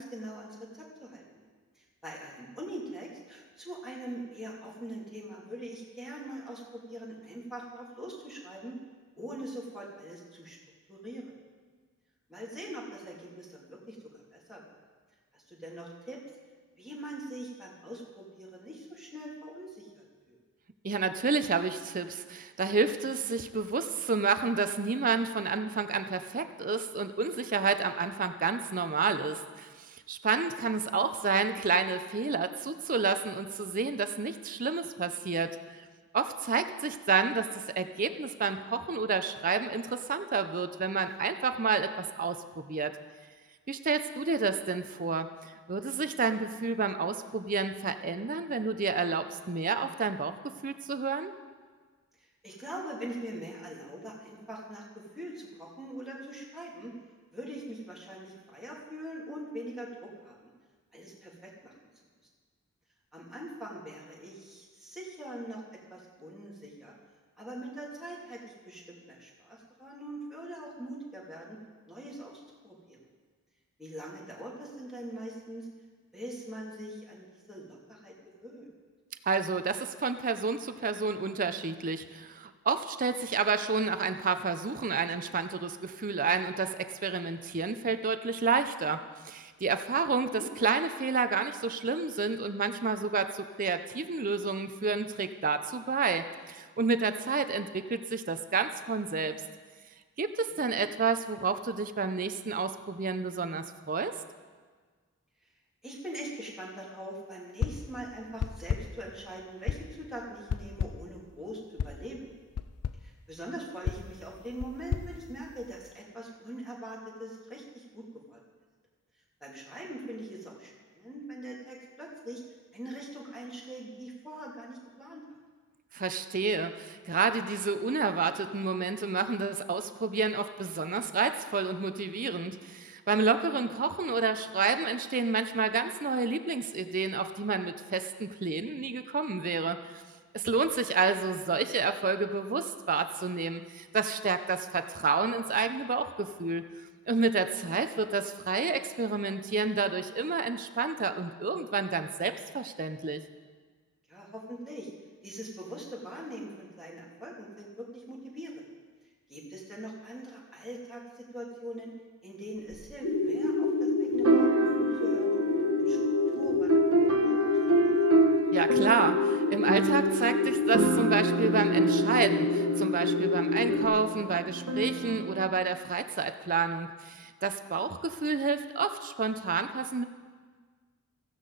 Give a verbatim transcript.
genauer ans Rezept zu halten. Bei einem Unitext zu einem eher offenen Thema würde ich gern mal ausprobieren, einfach drauf loszuschreiben, ohne sofort alles zu strukturieren. Mal sehen, ob das Ergebnis dann wirklich sogar besser wird. Hast du denn noch Tipps, wie man sich beim Ausprobieren nicht so schnell verunsichert fühlt? Ja, natürlich habe ich Tipps. Da hilft es, sich bewusst zu machen, dass niemand von Anfang an perfekt ist und Unsicherheit am Anfang ganz normal ist. Spannend kann es auch sein, kleine Fehler zuzulassen und zu sehen, dass nichts Schlimmes passiert. Oft zeigt sich dann, dass das Ergebnis beim Kochen oder Schreiben interessanter wird, wenn man einfach mal etwas ausprobiert. Wie stellst du dir das denn vor? Würde sich dein Gefühl beim Ausprobieren verändern, wenn du dir erlaubst, mehr auf dein Bauchgefühl zu hören? Ich glaube, wenn ich mir mehr erlaube, einfach nach Gefühl zu kochen oder zu schreiben, würde ich mich wahrscheinlich freier fühlen und weniger Druck haben, alles perfekt machen zu müssen. Am Anfang wäre ich sicher noch etwas unsicher, aber mit der Zeit hätte ich bestimmt mehr Spaß dran und würde auch mutiger werden, Neues auszuprobieren. Wie lange dauert es denn dann meistens, bis man sich an diese Lockerheit gewöhnt? Also, das ist von Person zu Person unterschiedlich. Oft stellt sich aber schon nach ein paar Versuchen ein entspannteres Gefühl ein und das Experimentieren fällt deutlich leichter. Die Erfahrung, dass kleine Fehler gar nicht so schlimm sind und manchmal sogar zu kreativen Lösungen führen, trägt dazu bei. Und mit der Zeit entwickelt sich das ganz von selbst. Gibt es denn etwas, worauf du dich beim nächsten Ausprobieren besonders freust? Ich bin echt gespannt darauf, beim nächsten Mal einfach selbst zu entscheiden, welche Zutaten ich nehme, ohne groß zu überleben. Besonders freue ich mich auf den Moment, wenn ich merke, dass etwas Unerwartetes richtig gut geworden ist. Beim Schreiben finde ich es auch spannend, wenn der Text plötzlich in eine Richtung einschlägt, die ich vorher gar nicht geplant habe. Verstehe. Gerade diese unerwarteten Momente machen das Ausprobieren oft besonders reizvoll und motivierend. Beim lockeren Kochen oder Schreiben entstehen manchmal ganz neue Lieblingsideen, auf die man mit festen Plänen nie gekommen wäre. Es lohnt sich also, solche Erfolge bewusst wahrzunehmen. Das stärkt das Vertrauen ins eigene Bauchgefühl. Und mit der Zeit wird das freie Experimentieren dadurch immer entspannter und irgendwann ganz selbstverständlich. Ja, hoffentlich. Dieses bewusste Wahrnehmen von kleinen Erfolgen klingt wirklich motivierend. Gibt es denn noch andere Alltagssituationen, in denen es hilft, mehr auf das eigene Bauchgefühl zu hören und Strukturen mehr auszulassen? Ja klar, im Alltag zeigt sich das zum Beispiel beim Entscheiden, zum Beispiel beim Einkaufen, bei Gesprächen oder bei der Freizeitplanung. Das Bauchgefühl hilft oft, spontan passende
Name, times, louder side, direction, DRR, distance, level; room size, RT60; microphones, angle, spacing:
voice 1, 0.0-1.4 1.7-8.8 9.2-10.6 10.9-11.3 12.3-14.8 15.3-16.2 16.8-20.4 36.5-36.7 52.4-56.9 57.3-60.5 60.9-61.7 63.1-65.6 65.9-66.9 67.4-71.6 71.9-73.0 73.8-75.7 76.1-78.7 90.3-90.5 100.5-100.8 105.8-112.3 113.0-118.4 119.4-122.4 122.7-125.2 144.9-145.0 154.1-154.9 155.2-158.7 159.3-161.9 162.2-164.5 164.8-165.4 165.8-166.0 166.3-167.9 177.8-177.9, right 1 dB, ahead, -5 dB, 2.6 m, -43 dB
voice 2, 20.8-35.5 36.1-37.5 37.8-42.9 43.7-50.3 50.6-51.3 79.2-99.4 100.2-104.1 125.9-139.8 140.3-146.6 147.1-153.2 168.5-180.1, right 4 dB, 40° right, 10 dB, 0.6 m, -30 dB
sound 1, 107.6-108.0 108.4-109.0 109.7-110.0 110.5-111.1 111.8-112.0 112.5-113.1 113.8-115.9, left 6 dB, 90° left, 0.4 m, -34 dB
sound 2, 162.7-162.8 164.2-175.4, right 3 dB, 70° right, 1.1 m, -29 dB
sound 3, 163.0-173.8, left 3 dB, 70° left, 2.0 m, -27 dB
16.5 x 15.0 x 4.0 m, 1.5 s
head